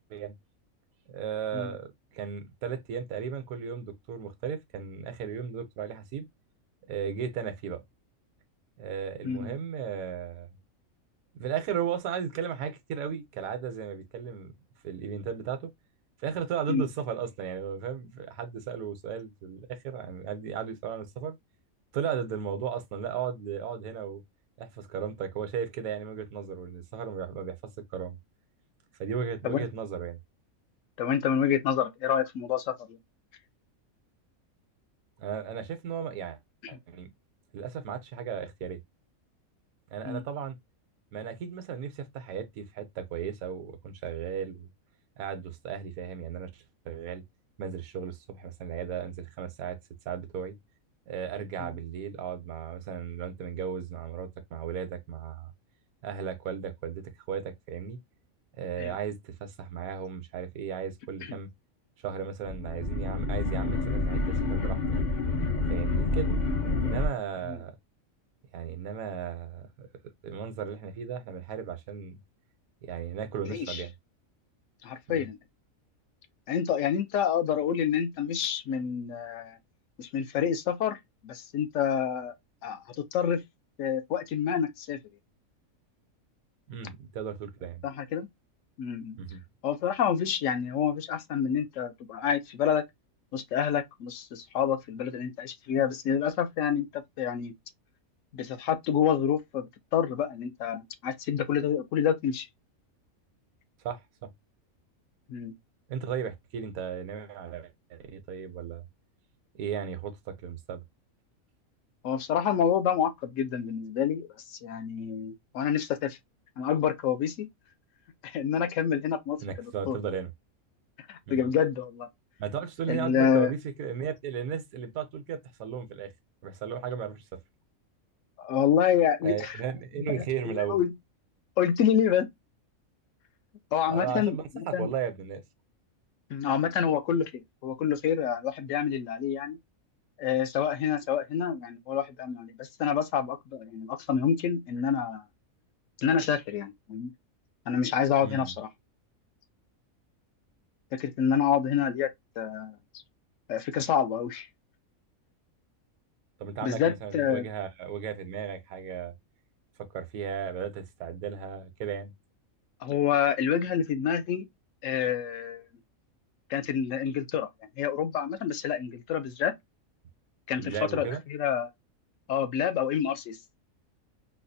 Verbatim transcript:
مم. آه، كان تلات أيام تقريبا، كل يوم دكتور مختلف. كان آخر يوم ده دكتور علي حسيب. آه، جيت أنا فيه بقى. آه، مم. المهم، آه، في الآخر هو أصلا عايز يتكلم عن حاجات كتير قوي كالعادة زي ما بيتكلم في الإيفنتات بتاعته. في الآخر طلع ضد مم. السفر أصلا، يعني هو فاهم. حد سأله سؤال في الآخر عن قعد- قعدوا يسألوا عن السفر، طلع ضد الموضوع أصلا. لا، اقعد اقعد هنا واحفظ كرامتك. هو شايف كده يعني من وجهة نظره إن السفر ما بيح- ما بيحفظش الكرامة. فدي وجهة طب وجهة وانت نظره يعني. طب وانت من وجهة نظرك ايه رأيك في موضوع السفر ده؟ انا انا شايف ان هو يعني يعني للاسف ما عادش حاجه اختياريه. انا انا مم. طبعا، ما انا اكيد مثلا نفسي افتح حياتي في حته كويسه واكون شغال وقاعد وسط اهلي، فاهم يعني. انا شغال، بنزل الشغل الصبح مثلا العياده، انزل خمس ساعات ست ساعات بتوعي. آه، ارجع مم. بالليل اقعد مع مثلا، لو انت متجوز، مع مراتك، مع ولادك، مع اهلك، والدك، والدتك، اخواتك، فاهمني. آه، ايوه. عايز تتفسح معاهم، مش عارف ايه، عايز كل كام شهر مثلا عايزين يا عم عايز يا عم تسافر في حته، تسافر براحتك، فاهمني كده. مم. انما يعني انما المنظر اللي احنا فيه ده، احنا بنحارب عشان يعني ناكل ونشرب تعيش يعني. مم. حرفيا. يعني انت يعني انت اقدر اقول ان انت مش من آه، مش من فريق السفر، بس انت هتضطر في في وقت ما انك تسافر يعني. امم تقدر تقول كده يعني. صح كده؟ مم. مهم. هو بصراحة ما فيش يعني هو ما فيش أحسن من إن أنت تبقى قاعد في بلدك وسط أهلك وسط أصحابك في البلد اللي أنت عشت فيها، بس للأسف يعني أنت بت- يعني بتتحط جوه ظروف بتضطر بقى إن أنت عايز تسيب ده كل ده كل ده وتمشي. صح، صح. مم. انت طيب احكي لي، انت ناوي على ايه طيب؟ ولا ايه يعني خطتك للمستقبل؟ هو بصراحة الموضوع ده معقد جدا بالنسبة لي، بس يعني وأنا نفسي أسافر. أنا أكبر كوابيسي إن أنا أكمل هنا في مصر انك كدكتور. تفضل هنا. مهم. بجد والله. ما تقعدش تقول ان هي ال- اكبر كوابيس كده، ان هي بت... الناس اللي بتقعد تقول كده بتحصل لهم في الاخر، بيحصل لهم حاجه ما يعرفوش يسافروا. والله يعني انه خير من الاول. قلت لي ليه بس؟ هو عامة عشان بنصحك عامة والله يا ابن الناس. عامة هو كله خير، هو كله خير، يعني الواحد بيعمل اللي عليه يعني. آه سواء هنا سواء هنا، يعني هو الواحد بيعمل اللي عليه، بس انا بسعى باقدر يعني باقصى ما يمكن ان انا ان انا اسافر يعني. فاهمني؟ انا مش عايز اقعد هنا امم بصراحة. فكرة ان انا اقعد هنا ديت آه، فكرة صعبة قوي. طب انت عندك بالذات مثلا آه، وجهه وجهه في دماغك، حاجه تفكر فيها، بدات تستعد لها كده يعني؟ هو الوجهة اللي في دماغي آه كانت ال- انجلترا، يعني هي اوروبا عامة بس لا انجلترا بالذات. كانت بلاب الفترة وكده. الأخيرة اه بلاب او ام ار سي اس.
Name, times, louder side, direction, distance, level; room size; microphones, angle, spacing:
voice 1, 1.1-6.3 6.8-7.8 8.8-10.5 11.4-14.5 14.8-15.7 16.2-21.3 21.9-24.2 24.6-27.6 27.9-28.2 29.0-30.2 35.2-36.4 36.7-37.1 37.5-38.8 39.9-40.6 41.1-44.7 45.2-47.2 47.6-49.8 50.1-50.5 51.1-55.5 56.0-57.0 57.3-58.0 58.6-61.5 62.0-64.8 65.7-66.3 66.8-67.7 68.5-69.9 70.2-72.2 72.9-73.9 75.1-75.3 86.7-87.8 89.2-89.4 103.8-104.3 105.9-108.8 109.5-110.8 119.4-120.3 121.3-121.5 122.4-126.1 126.4-127.4 129.2-130.8 133.9-135.4 148.2-148.5 156.4-159.1 159.9-162.1 170.6-171.2, right 7 dB, 85° right, 1.1 m, -35 dB
voice 2, 31.0-33.0 40.0-40.2 58.8-58.9 67.5-67.6 73.5-73.8 74.8-75.4 76.5-79.6 80.0-81.0 81.2-82.3 82.6-83.4 83.8-85.0 87.8-88.3 88.8-89.2 89.6-92.8 93.3-97.5 98.3-102.5 105.3-105.5 112.0-116.2 116.6-117.5 118.2-120.0 121.1-122.1 122.9-123.5 128.4-129.6 130.1-130.9 131.6-132.3 133.7-134.9 136.3-139.6 140.2-145.2 146.0-147.1 147.7-148.7 150.9-153.0 153.5-154.5 156.6-157.4 162.8-164.5 164.8-165.6 166.5-167.5 167.8-169.5 170.5-171.7 172.3-173.4, left 8 dB, 70° left, 0.9 m, -28 dB
Bedroom Vent, 62.4-67.1, left 3 dB, 55° left, 0.5 m, -28 dB
4.1 x 2.3 x 2.6 m
omnidirectional pair, 1.5 m